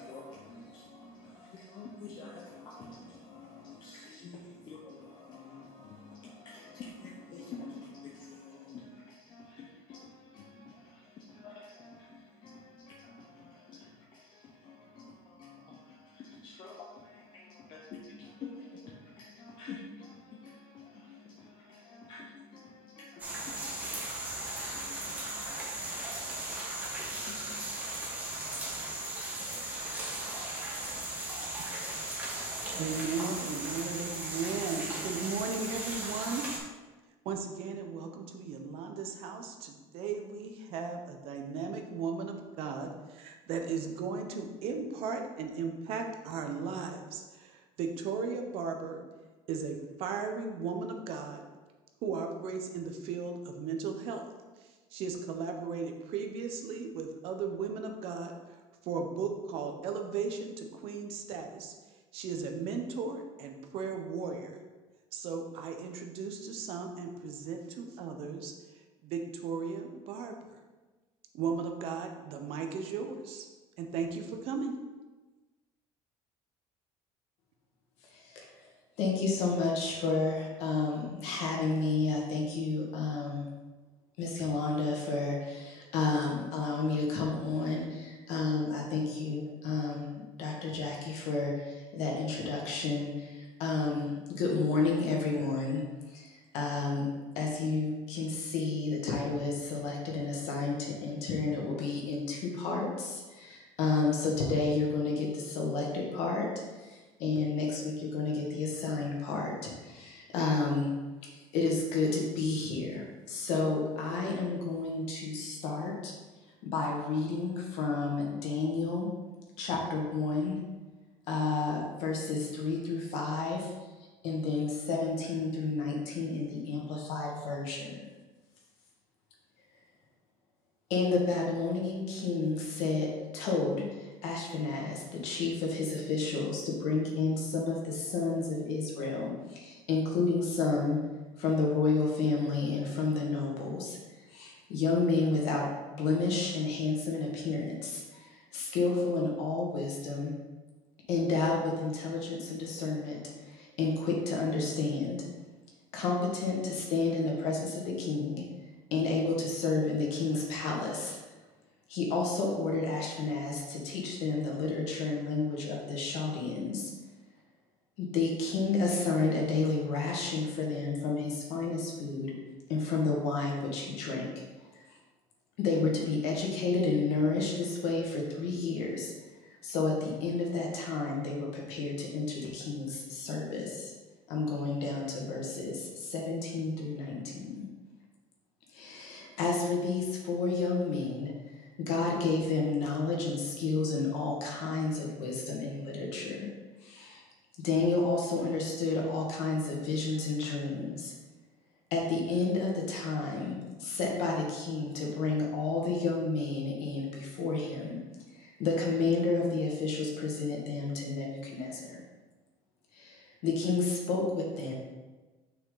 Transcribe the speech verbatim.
Good morning, everyone. Once again, and welcome to Yolanda's house. Today we have a dynamic woman of God that is going to impart and impact our lives. Victoria Barber is a fiery woman of God who operates in the field of mental health. She has collaborated previously with other women of God for a book called Elevation to Queen Status. She is a mentor and prayer warrior. So I introduce to some and present to others Victoria Barber. Woman of God, the mic is yours. And thank you for coming. Thank you so much for um, having me. I thank you, um, Miss Yolanda, for um, allowing me to come on. Um, I thank you, um, Doctor Jackie, for that introduction. Um, good morning, everyone. Um, as you can see, the title is Selected and Assigned to Enter, and it will be in two parts. Um, so today you're going to get the selected part, and next week you're going to get the assigned part. Um, it is good to be here. So I am going to start by reading from Daniel chapter one, uh, verses three through five, and then seventeen through nineteen in the Amplified Version. And the Babylonian king said, told Ashpenaz, the chief of his officials, to bring in some of the sons of Israel, including some from the royal family and from the nobles, young men without blemish and handsome in appearance, skillful in all wisdom, endowed with intelligence and discernment, and quick to understand, competent to stand in the presence of the king, and able to serve in the king's palace. He also ordered Ashpenaz to teach them the literature and language of the Chaldeans. The king assigned a daily ration for them from his finest food and from the wine which he drank. They were to be educated and nourished this way for three years. So at the end of that time, they were prepared to enter the king's service. I'm going down to verses seventeen through nineteen. As for these four young men, God gave them knowledge and skills in all kinds of wisdom and literature. Daniel also understood all kinds of visions and dreams. At the end of the time set by the king to bring all the young men in before him, the commander of the officials presented them to Nebuchadnezzar. The king spoke with them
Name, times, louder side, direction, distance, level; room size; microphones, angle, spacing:
voice 1, 0.0-28.2 29.4-30.1, left 4 dB, 45° left, 1.0 m, -49 dB
sound 1, 23.2-36.6, right 1 dB, 15° right, 1.6 m, -37 dB
voice 2, 32.7-36.4 37.2-49.0 49.5-51.4 52.0-54.2 54.6-61.7 62.1-64.6 65.1-68.5 69.0-70.4 71.3-73.5 73.8-74.7, right 5 dB, 65° right, 1.0 m, -36 dB
voice 3, 78.1-78.4 79.0-83.5 84.2-94.1 94.4-95.8 96.1-110.9 111.3-116.1 116.6-119.1 119.6-120.6 121.3-123.7 124.2-128.1 130.9-133.1 133.3-141.0 141.4-145.7 146.0-150.3 151.1-155.3 155.9-158.4 158.9-161.2 161.9-166.9 168.0-172.3 172.7-174.4 174.7-174.8 175.6-179.1 179.4-183.9 184.3-187.7 188.7-196.5 196.8-197.2 197.6-201.1 201.9-208.0 208.3-212.0 212.9-214.7, left 4 dB, 75° left, 1.8 m, -31 dB
6.3 x 5.8 x 3.9 m
cardioid pair, 155°, 11 cm